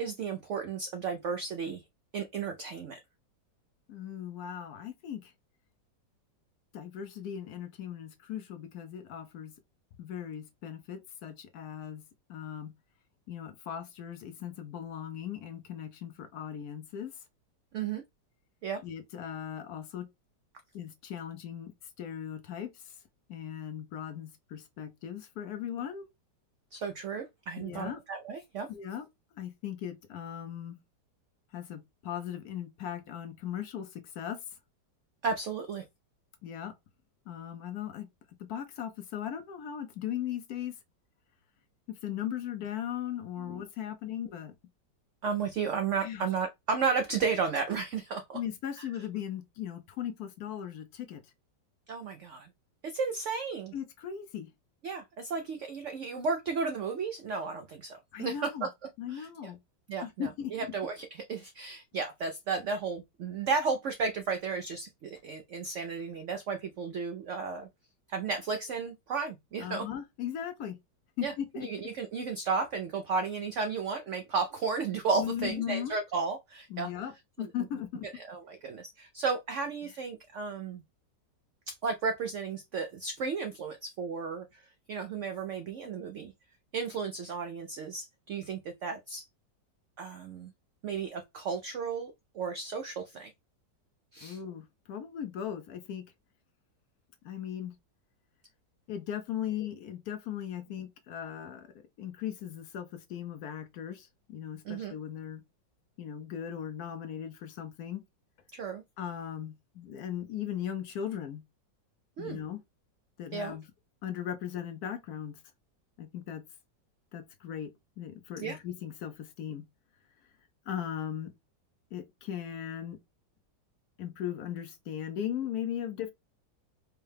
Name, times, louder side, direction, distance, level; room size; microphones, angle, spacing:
voice 1, 0.0-1.8 2.1-3.0 17.7-18.0 18.6-18.8 26.7-28.7 35.2-35.8 43.4-43.6 45.2-48.4 51.9-52.5 52.8-53.7 54.8-58.7 59.1-59.5 59.9-67.7 68.1-69.9 71.2-76.9 77.4-77.5 78.1-80.8 81.7-84.4 84.9-86.3 86.7-89.3 90.0-90.5 90.8-93.3 94.1-94.4 104.6-104.9 108.5-108.8 112.2-112.4 113.3-113.5 118.4-118.6, right 5 dB, 80° right, 0.6 m, -33 dB
voice 2, 3.9-5.3 6.7-9.5 10.0-12.0 12.3-12.7 13.3-17.1 18.8-20.1 20.7-21.7 22.0-22.9 23.3-26.1 27.6-28.0 28.7-29.1 29.4-30.8 31.5-34.4 36.4-36.7 37.3-38.1 38.4-40.7 42.0-44.5 46.0-46.3 48.3-51.2 53.7-54.5 58.1-58.7 59.0-59.6 60.0-60.7 69.6-70.8 71.2-71.7 75.2-75.9 76.7-77.1 77.4-78.1 94.2-96.0 97.2-97.7 98.9-101.7 102.0-105.4 106.0-108.0 109.0-111.4 112.2-112.6 113.2-113.6 114.0-115.4 116.0-116.4 117.1-117.7 118.0-119.6 120.7-121.3 121.9-123.0 124.0-126.1, left 9 dB, 70° left, 1.0 m, -38 dB
4.5 x 2.1 x 3.3 m
omnidirectional pair, 1.9 m